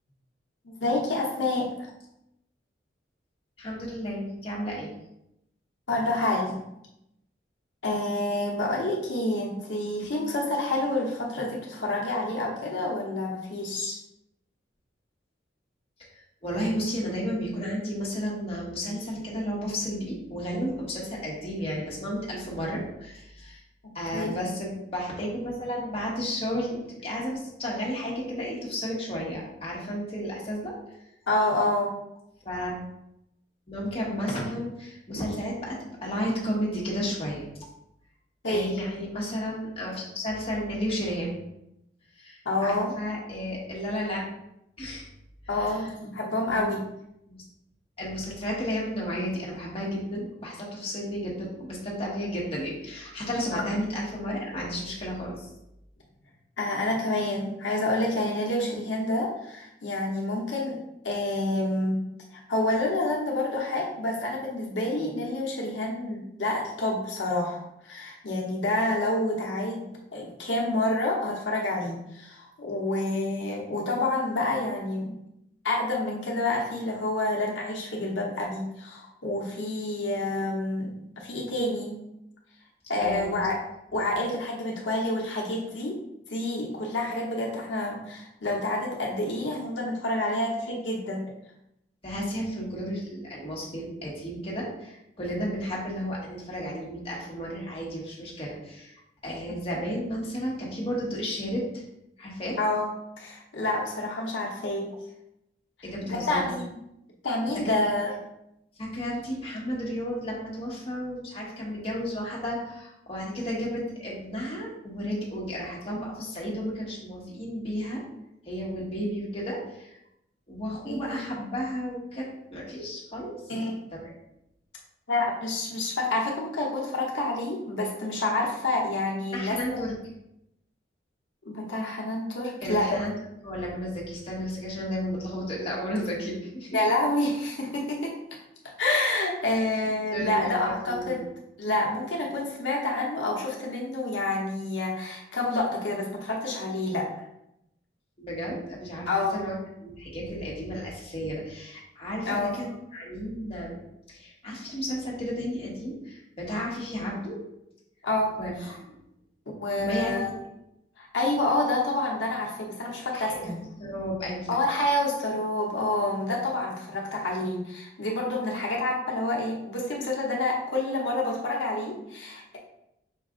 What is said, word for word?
ازيك يا اسماء؟ الحمد لله، انتي عاملة ايه؟ كله حال. أه بقولك ايه، انتي في مسلسل حلو الفترة دي بتتفرجي عليه او كده ولا مفيش؟ والله بصي، انا دايما بيكون عندي مثلا مسلسل كده اللي هو بفصل بيه، وغالبا بيبقى مسلسل قديم يعني بسمعه مئة ألف مرة. آه اوكي. بس بحتاجه مثلا بعد الشغل تبقي عايزة بس تشغلي حاجة كده، ايه تفصلك شوية، عارفة انت الإحساس ده؟ اه اه. فممكن مثلا مسلسلات بقى تبقى لايت كوميدي كده شوية. آه اوكي. يعني مثلا آه في مسلسل نيلي وشيرين. اه عارفة آه لا لا لا. اه بحبهم قوي. المسلسلات اللي هي من النوعية دي أنا بحبها جدا، وبحسها بتفصلني جدا وبستمتع بيها جدا يعني. حتى لو سمعتها اه. مئة ألف مرة أنا ما عنديش مشكلة خالص. آه، انا كمان عايزة اقولك يعني نيلي وشريهان ده، يعني ممكن آم، هو لا لا لاند برضو حلو، بس انا بالنسبة لي نيلي وشريهان لا التوب بصراحة. يعني ده لو اتعاد كام مرة هتفرج عليه. و... وطبعا بقى يعني أقدم من كده بقى في اللي هو لن أعيش في جلباب أبي. وفي آم، في ايه تاني؟ آه اه وع... وعائلة الحاج متولي والحاجات دي دي كلها حاجات بجد احنا لو اتعدت قد ايه هنفضل نتفرج عليها كتير جدا. تحسي الفولكلور المصري القديم كده، كلنا بنحب اللي هو نتفرج عليه مئة ألف مرة عادي مفيش مشكلة. آه زمان مثلا كان في برضه الضوء الشارد، عارفاه؟ اه لا بصراحة مش عارفاه. ايه ده ده بتاع بتهزري؟ مين؟ بتاع ده مين ده؟ كان، فاكرة انتي محمد رياض لما توفى ومش عارف كان متجوز واحدة، وبعد كده جابت ابنها ورج... وراحت لهم بقى في الصعيد وما كانش موافقين بيها، هي والبيبي وكده، واخوه بقى ايه حبها وكده مفيش خالص. ايه؟ تمام. لا مش مش فاكرة على فكرة، ممكن أكون اتفرجت عليه بس مش عارفة يعني الناس. حنان ترك. بتاع حنان ترك؟ كانت لا ده. حنان ترك ولا منى زكي؟ استني بس كده عشان انا دايما بتلخبط، لا منى زكي. يا لهوي. آه سوري لا ده والله سوري. أعتقد لا، ممكن أكون سمعت عنه أو شفت منه يعني كام لقطة كده بس ما اتفرجتش عليه لا. بجد مش عارفه، حاسه ان اه هو كان من الحاجات القديمه الاساسيه ده. عارفه ده اه. كان مع مين؟ عارفه في مسلسل كده تاني قديم بتاع فيفي عبده اه و... ومي عز و الدين. أيوة اه ده طبعا ده أنا عارفاه بس أنا مش فاكرة حاجه اسمه. السراب، اه ايوه. الحياة واضطراب، اه ده طبعا اتفرجت عليه. دي برضو من الحاجات، عارفة اللي هو ايه، بصي المسلسل ده انا كل مرة بتفرج عليه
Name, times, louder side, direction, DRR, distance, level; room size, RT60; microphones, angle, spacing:
voice 1, 0.6-1.7 5.9-6.6 7.8-14.0 23.8-24.5 31.3-32.0 38.4-38.8 42.4-42.9 45.5-46.8 53.6-53.7 56.6-62.0 62.3-75.1 75.6-82.0 82.9-83.6 83.9-86.0 86.3-91.2 99.5-99.6 102.6-102.9 103.2-104.9 106.0-106.7 107.2-108.1 120.9-121.2 123.5-123.7 125.1-129.8 131.5-132.9 136.7-138.1 138.8-141.2 141.6-147.1 149.1-149.4 152.2-152.6 158.0-158.7 159.5-160.3 161.0-163.6 164.5-172.6, left 2 dB, 85° left, -2 dB, 0.9 m, -28 dB
voice 2, 3.6-4.9 16.1-23.6 23.9-30.7 32.4-32.8 33.7-37.5 38.5-41.4 42.1-44.2 44.8-45.1 45.5-45.9 46.5-46.7 47.3-47.4 48.0-55.5 83.0-83.5 92.0-101.8 102.2-102.6 105.8-106.5 107.6-107.8 108.8-118.0 118.4-120.0 120.5-123.3 124.0-124.1 129.3-129.9 132.6-133.1 133.4-136.7 140.1-141.2 148.2-149.5 149.8-153.8 154.1-157.4 158.4-158.9 159.7-160.3 163.1-164.5, equal, 30° left, -4 dB, 1.3 m, -33 dB
5.5 x 2.4 x 3.7 m, 0.82 s
head